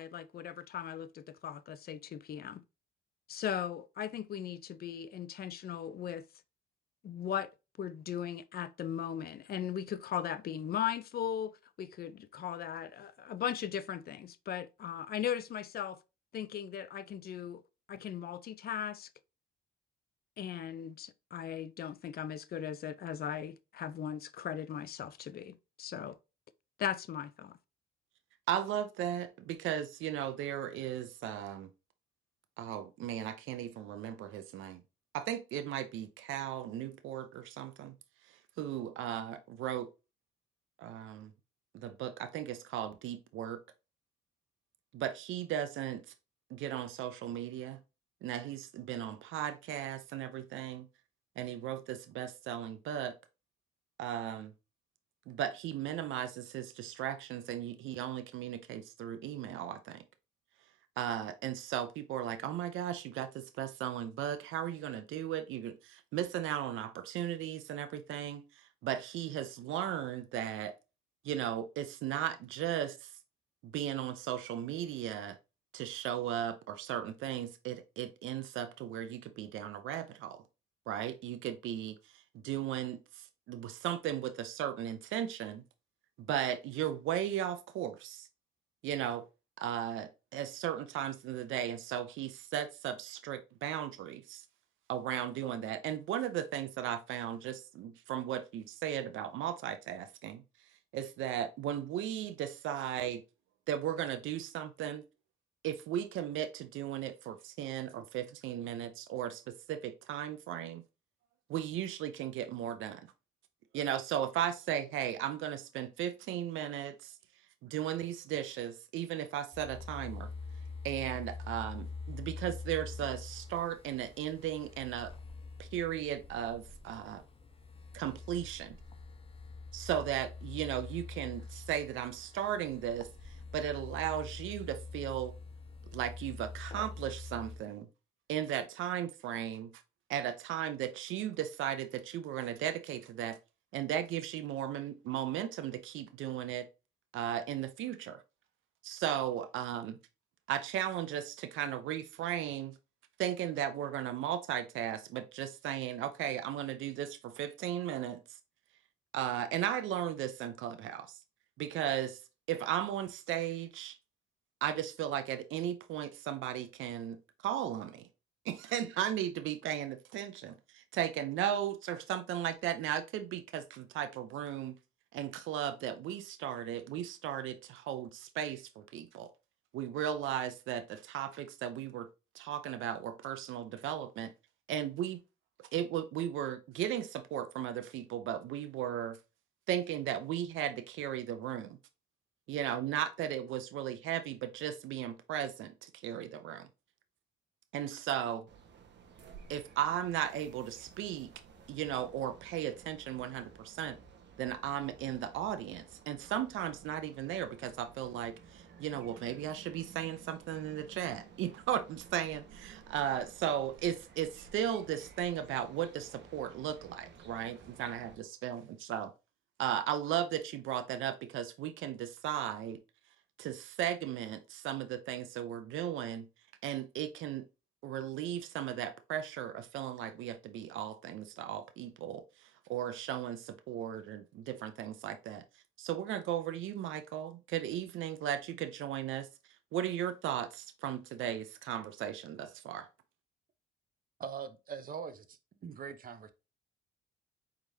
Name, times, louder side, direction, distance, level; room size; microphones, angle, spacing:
voice 1, 0.0-2.6 3.3-6.2 7.0-7.5 7.8-16.0 16.3-17.6 17.9-19.1 20.4-26.2 26.8-27.6, left 9 dB, 50° left, 0.5 m, -38 dB
voice 2, 28.5-31.7 32.6-34.8 35.1-37.9 38.6-39.9 40.8-41.3 41.8-43.6 44.9-46.0 46.5-47.8 48.2-50.9 51.4-53.1 54.0-54.5 55.3-60.0 61.0-68.4 68.8-70.7 71.2-73.1 73.6-75.4 75.7-80.4 80.9-82.0 82.3-85.6 86.2-88.3 88.8-89.2 89.6-94.4 94.9-100.4 100.9-103.2 103.7-105.0 105.6-110.8 111.5-113.0 113.7-117.2 117.6-120.3 120.8-125.1 125.6-127.2 127.9-128.8 129.7-135.3 135.9-137.9 138.3-139.7 140.1-143.4 143.7-146.7 147.1-148.2 148.8-150.0 150.5-152.8 153.2-158.2 159.1-161.2 161.6-162.2 162.5-164.0 164.6-168.1 168.4-174.8 175.1-179.3 179.7-182.1 182.3-184.3 184.7-185.2 185.7-189.2 189.7-191.8 192.5-196.7 197.7-198.5 199.5-201.3 201.7-204.0 204.4-219.1 219.6-222.8 223.4-226.3 226.6-227.5 227.8-235.4 235.8-239.3 239.7-242.9, right 11 dB, 80° right, 0.6 m, -36 dB
sound 1, 119.5-137.6, left 4 dB, 30° left, 0.8 m, -45 dB
sound 2, 198.5-218.2, right 6 dB, 60° right, 1.0 m, -55 dB
voice 3, 244.2-246.3, right 7 dB, 45° right, 0.7 m, -42 dB
4.7 x 3.6 x 2.6 m
cardioid pair, 90°, 20 cm